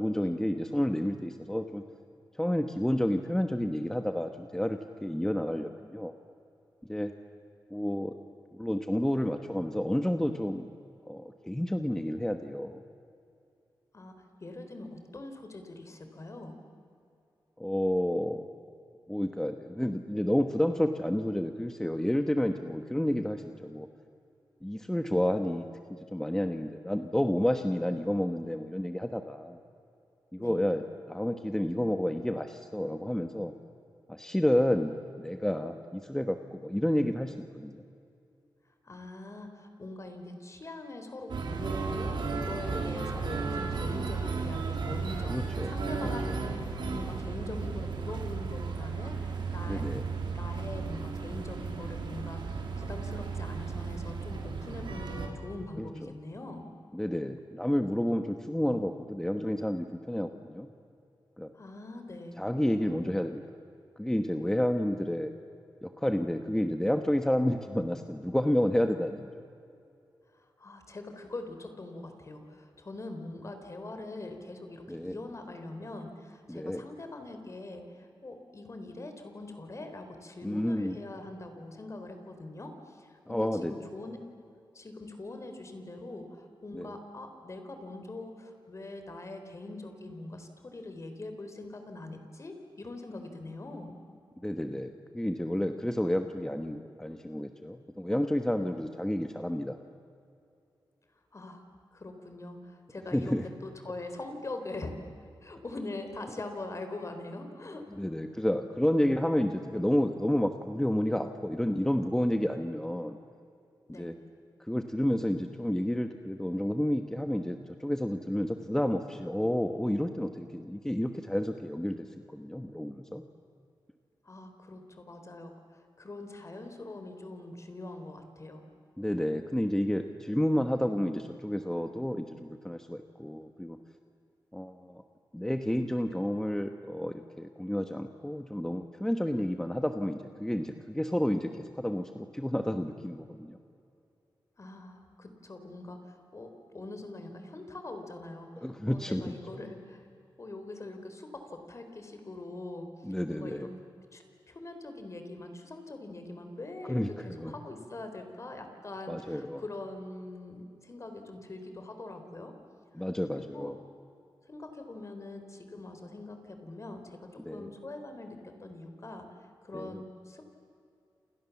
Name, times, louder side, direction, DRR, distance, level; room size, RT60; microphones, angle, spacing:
voice 1, 0.0-1.8 2.4-6.1 6.9-7.1 7.7-8.2 8.5-10.7 11.0-12.8 17.6-18.5 19.1-23.9 24.6-25.7 26.1-29.6 30.3-33.5 34.1-37.8 42.7-43.0 45.3-45.7 46.0-46.4 49.7-50.1 55.8-56.1 56.9-60.7 61.4-61.5 62.4-63.4 64.0-65.3 65.8-69.4 74.9-75.2 76.5-76.8 80.4-81.0 83.3-83.9 86.7-86.9 94.4-99.8 103.1-103.5 107.9-113.2 113.9-114.2 114.6-123.2 129.0-133.8 134.5-135.0 135.3-143.6 148.6-149.4 153.0-153.7 156.9-157.5 159.1-159.6 162.9-163.8 167.4-167.7 169.7-170.0, left 1 dB, 5° left, 6 dB, 1.2 m, -30 dB
voice 2, 13.9-16.6 30.4-30.6 38.8-49.8 50.3-56.7 61.5-62.4 70.3-84.2 84.7-94.0 101.3-101.6 101.9-103.3 103.6-104.9 105.4-107.8 113.9-114.1 124.2-128.6 144.6-150.1 150.4-153.8 154.1-162.5 163.0-163.7 164.5-169.3 169.6-170.4, left 2 dB, 40° left, 6 dB, 4.1 m, -43 dB
sound 1, 41.3-55.3, right 4 dB, 85° right, 3.9 m, -34 dB
29.0 x 28.5 x 7.3 m, 2.6 s
wide cardioid pair, 105°, 8 cm